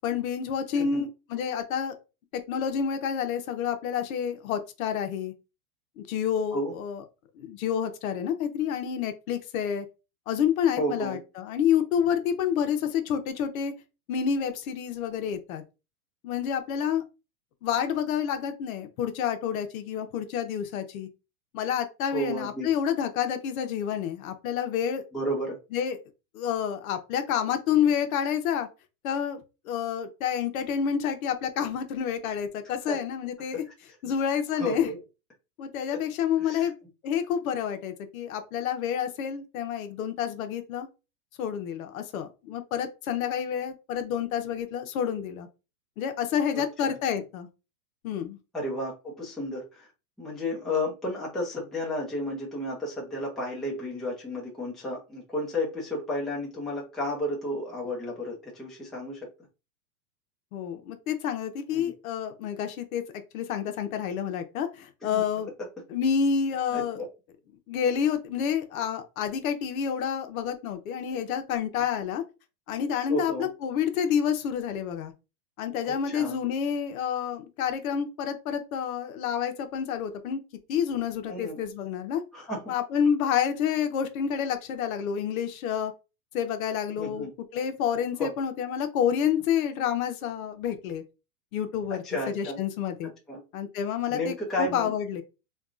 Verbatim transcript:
पण बिंज हं, वॉचिंग हं. म्हणजे आता टेक्नॉलॉजीमुळे काय झालंय सगळं आपल्याला असे Hotstar आहे, Jio हो. अ, Jio Hotstar आहे ना काहीतरी आणि Netflix आहे. अजून पण आहेत हो, मला हो. वाटतं आणि YouTubeवरती पण बरेच असे छोटे-छोटे मिनी वेब सीरीज वगैरे येतात. म्हणजे आपल्याला वाट बघावी लागत नाही पुढच्या आठवड्याची किंवा पुढच्या दिवसाची. मला आत्ता हो, वेळ आहे हो. ना, आपलं अगदीच. एवढं धकाधकीचं जीवन आहे. आपल्याला वेळ बरोबर. म्हणजे अ, आपल्या कामातून वेळ काढायचा का अ, त्या एंटरटेनमेंटसाठी आपल्या कामातून वेळ काढायचा कसं आहे ना, म्हणजे ते जुळायचं हो, नाही. हो. मग त्याच्यापेक्षा मग मला हे हे खूप बरं वाटायचं, की आपल्याला वेळ असेल तेव्हा एक दोन तास बघितलं, सोडून दिलं असं. मग परत संध्याकाळी वेळ आहे, परत दोन तास बघितलं, सोडून दिलं. म्हणजे असं ह्याच्यात अच्छा, करता अच्छा. येतं. हं. अरे वाह! खूपच सुंदर. म्हणजे अ, पण आता सध्याला जे म्हणजे तुम्ही आता सध्याला पाहिलंय बिंज वॉचिंगमध्ये कोणचा कोणचा एपिसोड पाहिला आणि तुम्हाला का बरं तो आवडला बरं? त्याच्याविषयी सांगू शकता? हो. मग तेच सांगत होते, हं, की हं. अ, मगाशी तेच ॲक्चुअली सांगता-सांगता राहिलं मला वाटतं. अ, मी अ, अच्छा. गेली होती म्हणजे आ आधी काही टीव्ही एवढा बघत नव्हते आणि ह्याच्यात कंटाळा आला आणि हो, त्यानंतर आपलं हो. कोव्हिडचे दिवस सुरू झाले बघा आणि त्याच्यामध्ये अच्छा. जुने अ, कार्यक्रम परत-परत अ, लावायचं पण चालू होतं. पण किती जुनं-जुनं, हं. तेच-तेच बघणार ना? मग आपण बाहेरच्या गोष्टींकडे लक्ष द्यायला लागलो. इंग्लिश अ, चे बघायला लागलो. हं, हं. कुठले फॉरेनचे हो. पण होते. मला कोरियनचे ड्रामाज अ, भेटले YouTubeवरती अच्छा, अच्छा. सजेशन्समध्ये अच्छा. आणि तेव्हा मला ते नेमकं काय खूप मग? आवडले.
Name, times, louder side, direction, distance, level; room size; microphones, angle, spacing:
voice 1, 0.0-1.9 2.5-5.3 6.0-7.0 7.4-9.9 10.3-13.7 14.1-15.6 16.2-17.0 17.6-21.1 21.5-25.0 25.7-26.0 26.3-28.7 29.0-29.4 29.7-33.6 34.0-34.9 35.6-36.7 37.0-40.9 41.4-45.5 46.0-47.5 48.0-48.4 60.5-63.0 63.3-65.5 65.9-67.0 67.7-72.2 72.7-75.1 75.6-80.4 80.7-82.2 82.7-85.9 86.3-91.0 91.5-92.0 92.3-93.1 93.5-95.2, left 8 dB, 60° left, 0.8 m, -29 dB
voice 2, 10.8-11.2 22.1-22.7 25.1-25.6 32.9-33.0 34.6-35.0 36.4-36.7 46.5-46.9 48.5-49.9 50.2-59.3 61.7-61.9 65.1-65.2 66.7-66.8 73.1-73.5 76.1-76.4 81.3-81.6 82.3-82.6 87.0-87.3 88.2-88.3 92.0-92.6 93.3-93.4 94.1-94.9, left 1 dB, ahead, 0.6 m, -32 dB
3.5 x 2.3 x 2.4 m
hypercardioid pair, 140°, 46 cm